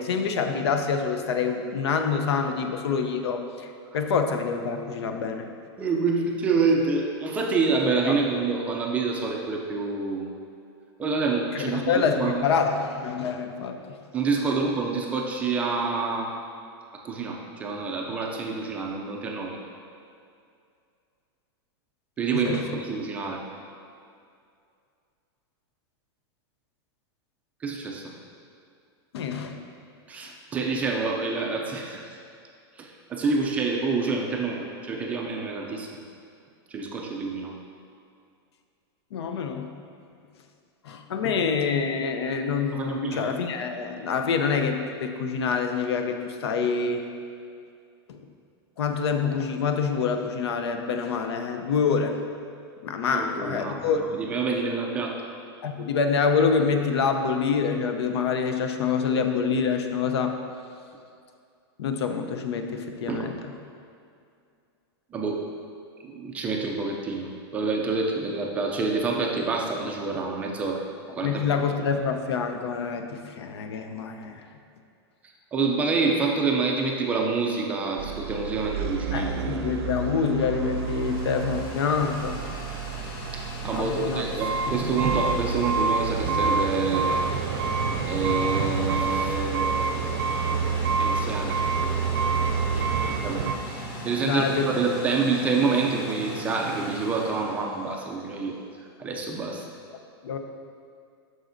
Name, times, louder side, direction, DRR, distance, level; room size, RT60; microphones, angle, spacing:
voice 1, 0.0-3.7 3.9-5.5 8.0-8.2 11.5-14.0 22.3-22.7 29.1-29.6 30.2-30.3 39.1-39.7 40.8-47.0 48.1-48.2 48.8-52.2 52.8-54.0 55.6-60.3 61.8-63.3 71.2-74.4 79.1-82.4 83.7-84.2 94.2-94.7 100.2-100.4, left 5 dB, 90° left, 6 dB, 0.6 m, -26 dB
voice 2, 5.8-10.3 11.0-12.4 14.1-16.3 16.9-19.6 22.2-23.4 27.6-28.0 30.1-32.0 32.8-36.0 36.7-37.5 42.7-43.3 53.1-55.2 63.1-63.3 65.1-65.4 66.0-70.8 71.1-71.6 75.5-79.6 83.3-87.2 88.1-90.1 91.0-91.6 92.7-92.9 93.2-93.5 94.0-98.6 99.0-99.7, right 4 dB, 10° right, 0 dB, 0.3 m, -27 dB
sound 1, 78.0-93.5, right 5 dB, 75° right, 0.6 m, -28 dB
sound 2, 80.2-98.4, equal, 55° left, 1.1 m, -38 dB
9.1 x 6.2 x 2.6 m, 2.4 s
supercardioid pair, 170°, 13 cm